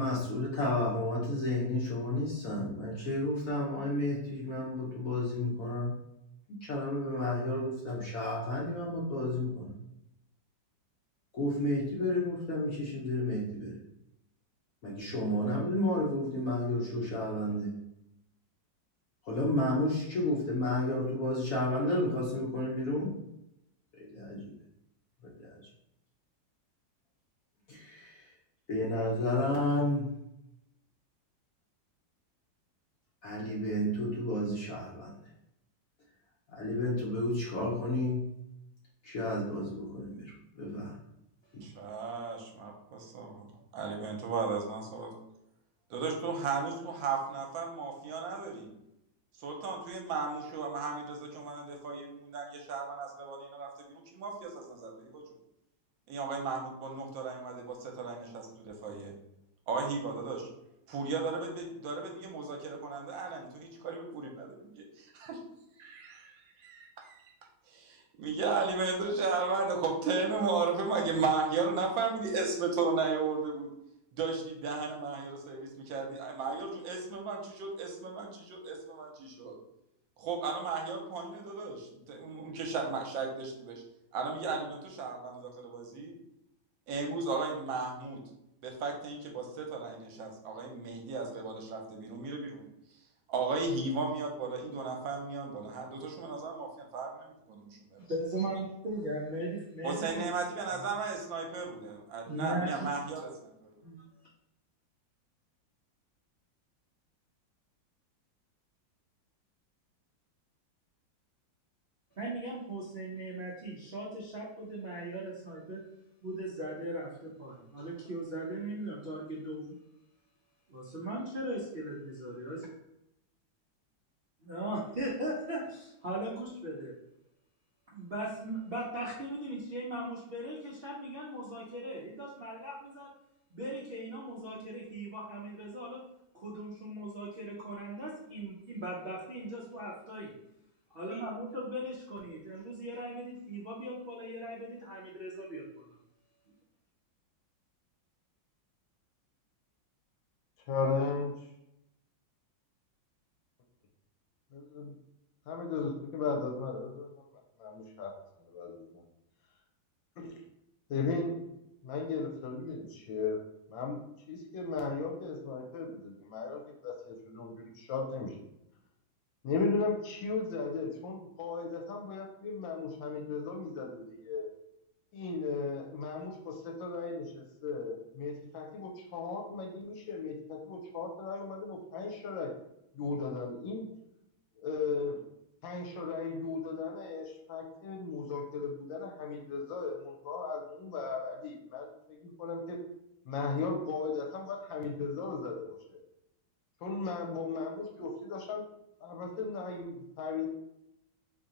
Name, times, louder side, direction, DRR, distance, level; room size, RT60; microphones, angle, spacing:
voice 1, 0.0-5.9 6.6-9.7 11.3-13.7 14.8-17.7 19.3-23.1 24.0-24.5 27.7-27.8 28.7-30.1 33.2-35.1 36.5-38.2 39.1-40.3 40.6-40.9 41.5-41.6, left 1 dB, 60° left, -4 dB, 0.9 m, -31 dB
voice 2, 41.6-43.5 43.7-45.1 45.9-48.7 49.4-55.2 56.1-59.1 59.7-60.5 60.9-65.4 65.8-67.3 67.7-73.7 74.1-79.6 80.2-83.8 84.1-86.2 86.9-88.2 88.6-92.7 93.3-98.0 99.8-103.7, right 4 dB, 75° right, 1 dB, 1.4 m, -35 dB
voice 3, 98.1-100.3 102.3-102.9 103.8-104.0 112.2-115.8 116.2-119.7 120.7-122.7 124.4-127.0 127.9-133.1 133.5-136.0 136.3-140.3 141.0-145.9, right 1 dB, 55° right, -6 dB, 0.6 m, -38 dB
voice 4, 150.7-151.4 154.5-154.9 155.5-157.1 157.6-158.1 158.5-159.0 160.2-160.4 160.9-161.5 161.8-163.4 163.7-168.3 169.4-174.5 175.1-182.5 182.9-183.9 184.6-185.2 185.6-192.8 193.3-196.0 196.8-198.6 199.0-200.5, left 4 dB, 75° left, 2 dB, 1.4 m, -36 dB
3.3 x 2.7 x 3.7 m, 0.83 s
omnidirectional pair, 2.1 m